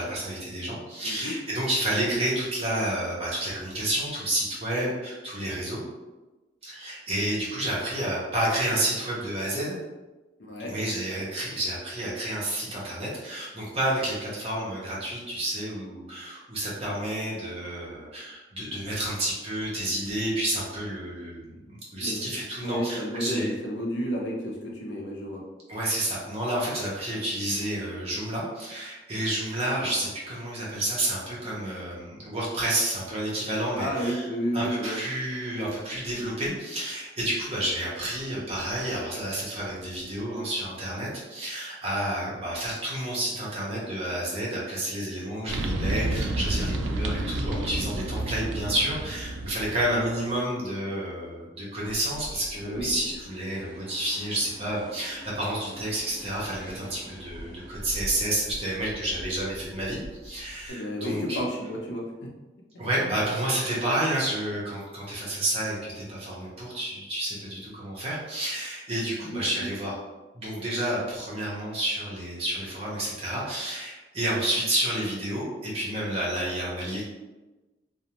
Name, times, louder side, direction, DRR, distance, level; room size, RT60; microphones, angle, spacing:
voice 1, 0.0-5.8 6.6-9.7 10.7-23.6 25.7-34.2 34.5-61.4 62.8-70.0 70.3-77.1, right 1 dB, 30° right, -6 dB, 0.7 m, -30 dB
voice 2, 1.0-1.3 10.4-10.7 22.0-22.2 22.6-25.4 29.8-30.1 33.8-35.0 52.7-53.0 60.7-62.3 69.2-69.7, equal, 75° left, -2 dB, 0.6 m, -31 dB
sound 1, 45.5-50.3, right 1 dB, 90° right, 0.3 m, -30 dB
sound 2, 51.8-60.7, equal, 25° left, 1.1 m, -44 dB
2.5 x 2.1 x 2.9 m, 1.1 s
head